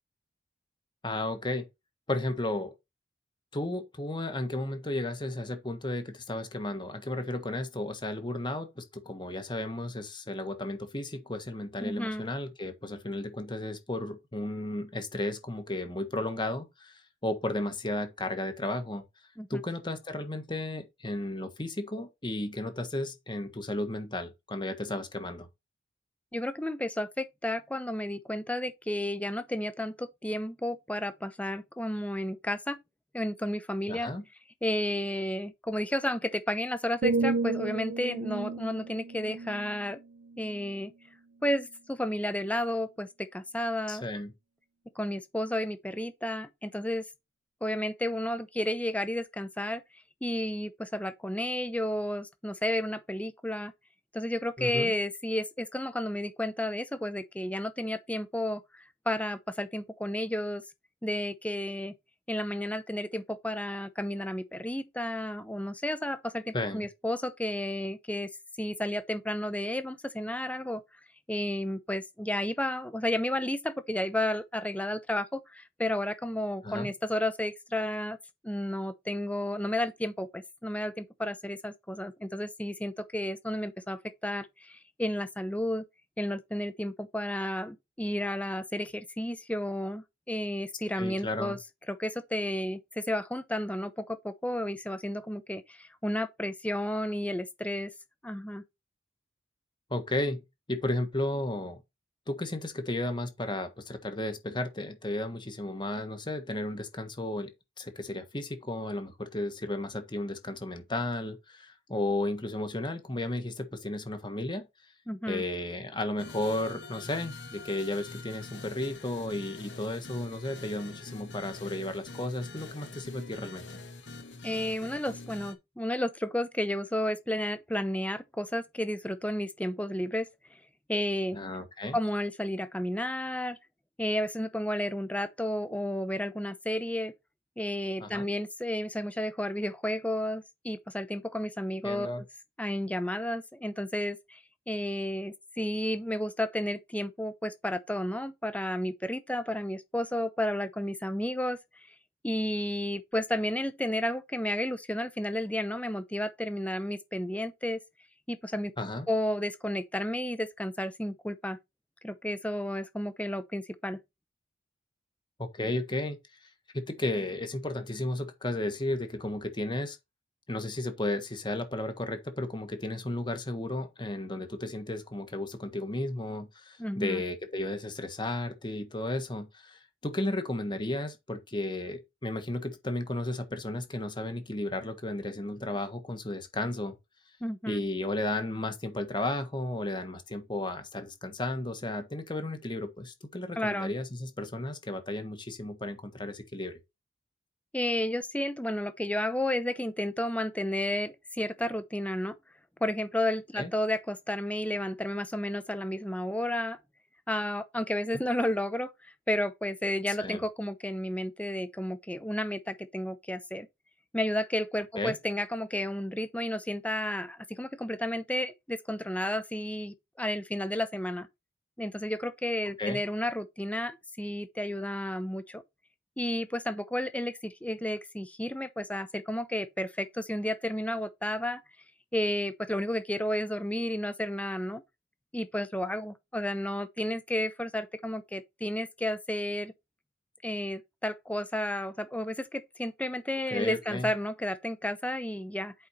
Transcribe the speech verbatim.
Ah, okey. Por ejemplo, ¿tú tú en qué momento llegaste a ese punto de que te estabas quemando? ¿A qué me refiero con esto? O sea, el burnout, pues, tú como ya sabemos, es el agotamiento físico, es el mental y el Ujú. emocional, que, pues, al final de cuentas es por un estrés como que muy prolongado o por demasiada carga de trabajo. ¿Tú Ujú. qué notaste realmente en lo físico y qué notaste en tu salud mental cuando ya te estabas quemando? Yo creo que me empezó a afectar cuando me di cuenta de que ya no tenía tanto tiempo para pasar como en casa, en con mi familia. Ajá. Eh, como dije, o sea, aunque te paguen las horas extra, pues, obviamente no uno no tiene que dejar, eh, pues, su familia de lado, pues, estoy casada Sí. con mi esposo y mi perrita. Entonces, obviamente, uno quiere llegar y descansar y, pues, hablar con ellos, no sé, ver una película. Entonces, yo creo Ujú. que sí, es es como cuando me di cuenta de eso, pues, de que ya no tenía tiempo para pasar tiempo con ellos, de que en la mañana tener tiempo para caminar a mi perrita, o no sé, o sea, pasar tiempo con mi Sí. esposo, que que si salía temprano de: "Hey, vamos a cenar algo", em, pues, ya iba, o sea, ya me iba lista porque ya iba arreglada al trabajo, pero ahora como con Ajá. estas horas extras no tengo no me da el tiempo, pues, no me da el tiempo para hacer esas cosas. Entonces, sí siento que es donde me empezó a afectar en la salud, el no tener tiempo para ir a la hacer ejercicio, eh, Sí, claro. estiramientos. Creo que eso te se se va juntando, ¿no? Poco a poco y se va haciendo como que una presión y el estrés. Ajá. Okey. Y, por ejemplo, ¿tú qué sientes que te ayuda más para, pues, tratar de despejarte? ¿Te ayuda muchísimo más, no sé, tener un descanso, sé que sería físico, a lo mejor te sirve más a ti un descanso mental o incluso emocional? Como ya me dijiste, pues, tienes una familia, Ujú. eh, a lo mejor, no sé, de que ya ves que tienes un perrito y y todo eso, no sé, te ayuda muchísimo para sobrellevar las cosas. ¿Qué es lo que más te sirve a ti realmente? Eh, uno de los bueno, uno de los trucos que yo uso es planear planear cosas que disfruto en mis tiempos libres, eh, Ah, okey. como el salir a caminar, eh, a veces me pongo a leer un rato o ver alguna serie, eh, Ajá. también se soy mucho de jugar videojuegos y pasar tiempo con mis amigos, Entiendo. ah, en llamadas. Entonces, eh, sí me gusta tener tiempo, pues, para todo, ¿no? Para mi perrita, para mi esposo, para hablar con mis amigos. Y, pues, también el tener algo que me haga ilusión al final del día, ¿no? Me motiva a terminar mis pendientes y, pues, a mí Ajá. o desconectarme y descansar sin culpa. Creo que eso es como que lo principal. Okey, okey. Fíjate que es importantísimo eso que acabas de decir, de que como que tienes, no sé si se puede si sea la palabra correcta, pero como que tienes un lugar seguro en donde tú te sientes como que a gusto contigo mismo, Ujú. de que te ayuda a desestresarte y todo eso. ¿Tú qué le recomendarías? Porque me imagino que tú también conoces a personas que no saben equilibrar lo que vendría siendo el trabajo con su descanso, Ujú. y o le dan más tiempo al trabajo, o le dan más tiempo a estar descansando, o sea, tiene que haber un equilibrio, pues, ¿tú qué le Claro. recomendarías a esas personas que batallan muchísimo para encontrar ese equilibrio? Eh, yo siento bueno, lo que yo hago es de que intento mantener cierta rutina, ¿no? Por ejemplo, el Okey. trato de acostarme y levantarme más o menos a la misma hora, ah, aunque a veces no lo logro, pero, pues, eh, ya lo Sí. tengo como que en mi mente de como que una meta que tengo que hacer. Me ayuda a que el cuerpo, Okey. pues, tenga como que un ritmo y no sienta así como que completamente descontrolada así al final de la semana. Entonces, yo creo que Okey. tener una rutina sí te ayuda mucho. Y, pues, tampoco el el exig el exigirme, pues, a ser como que perfecto. Si un día termino agotada, eh, pues, lo único que quiero es dormir y no hacer nada, ¿no? Y, pues, lo hago. O sea, no tienes que forzarte como que tienes que hacer, eh, tal cosa, o sea, o a veces que simplemente el Okey, okey. descansar, ¿no? Quedarte en casa y ya.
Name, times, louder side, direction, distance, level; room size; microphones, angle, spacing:
voice 1, 1.0-1.7 2.1-2.7 3.5-19.0 19.5-25.5 33.9-34.2 43.9-44.3 54.6-54.9 66.5-66.9 76.6-76.9 90.9-91.6 99.9-101.8 102.3-114.7 115.3-123.8 131.3-132.0 138.0-138.3 141.8-142.2 158.8-159.1 165.5-166.5 166.7-170.0 170.5-186.9 187.7-196.8 203.6-203.7 208.1-208.2 210.2-210.4 214.9-215.2 222.8-223.0 243.5-244.1, left 1 dB, 25° left, 1.4 m, -34 dB
voice 2, 11.8-12.2 19.4-19.6 26.3-32.8 33.1-34.1 34.6-40.0 40.4-40.9 41.4-44.0 45.0-47.1 47.6-49.8 50.2-53.7 54.1-60.6 61.0-61.9 62.3-68.3 68.6-70.8 71.3-78.2 78.4-85.8 86.2-91.6 91.9-97.9 98.2-98.6 115.1-115.4 124.4-130.3 130.9-131.4 131.9-133.6 134.0-137.1 137.6-142.3 142.6-151.6 152.2-157.8 158.3-158.7 159.1-161.6 162.0-164.0 176.8-177.2 187.4-187.8 193.6-193.9 197.7-202.4 202.8-206.8 207.3-213.7 214.1-221.3 221.8-225.6 226.2-231.6 232.1-234.8 235.3-239.7 240.4-245.7, left 1 dB, 10° left, 0.7 m, -32 dB
sound 1, 37.0-40.9 41.4-41.7, right 3 dB, 80° right, 0.6 m, -32 dB
sound 2, 116.2-125.5, left 3 dB, 75° left, 1.6 m, -45 dB
8.0 x 5.3 x 4.3 m
head